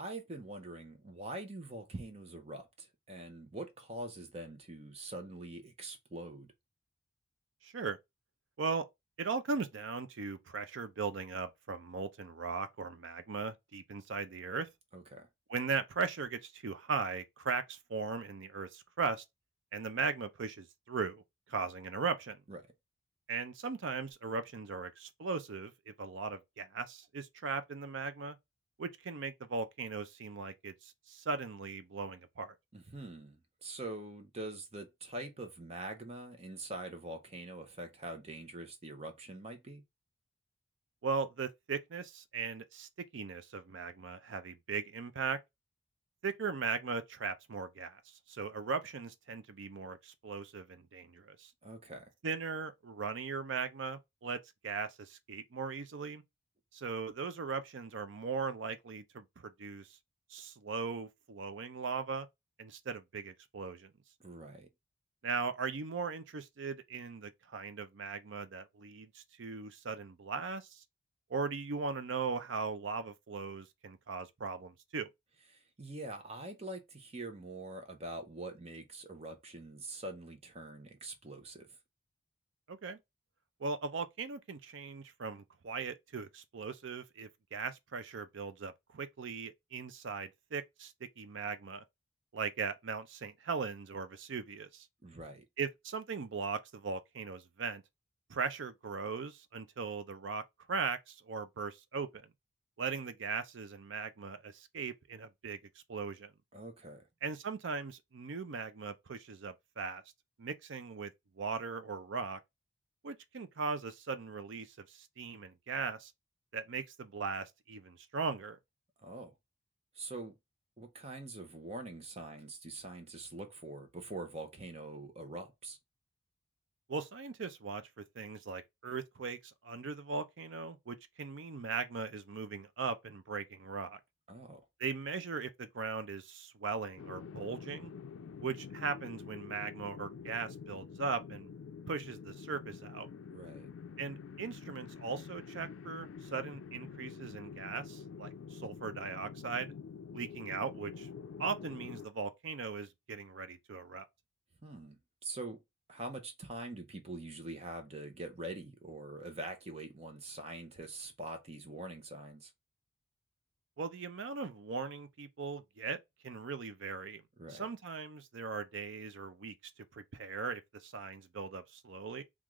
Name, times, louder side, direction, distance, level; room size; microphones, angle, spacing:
voice 1, 0.0-6.5 14.9-15.3 22.5-22.6 32.7-39.8 51.6-52.1 64.2-64.7 75.5-81.8 95.0-95.4 106.5-107.0 119.0-119.3 119.9-120.4 120.8-125.8 134.3-134.6 143.3-143.7 154.6-155.6 155.9-162.5 167.4-167.7, right 2 dB, 30° right, 0.6 m, -44 dB
voice 2, 7.6-8.0 8.6-8.9 9.2-14.7 15.5-19.2 19.7-21.2 21.5-22.4 23.3-28.4 28.8-32.6 41.0-45.4 46.2-51.5 52.2-56.2 56.7-59.9 60.3-62.3 62.6-63.9 65.2-70.8 71.3-75.1 82.7-83.0 83.6-91.8 92.3-94.9 95.6-97.8 98.3-100.4 100.7-102.2 102.8-105.6 105.9-106.3 107.2-110.0 110.4-111.1 111.4-112.4 113.0-116.1 116.5-118.6 126.9-134.0 134.8-137.9 138.4-141.5 141.9-143.1 144.0-149.7 150.1-151.1 151.4-154.0 163.8-166.0 166.2-167.2 167.6-169.5 169.9-172.2, right 5 dB, 75° right, 0.5 m, -38 dB
sound 1, 137.0-152.1, left 6 dB, 85° left, 0.3 m, -47 dB
3.6 x 2.4 x 3.0 m
head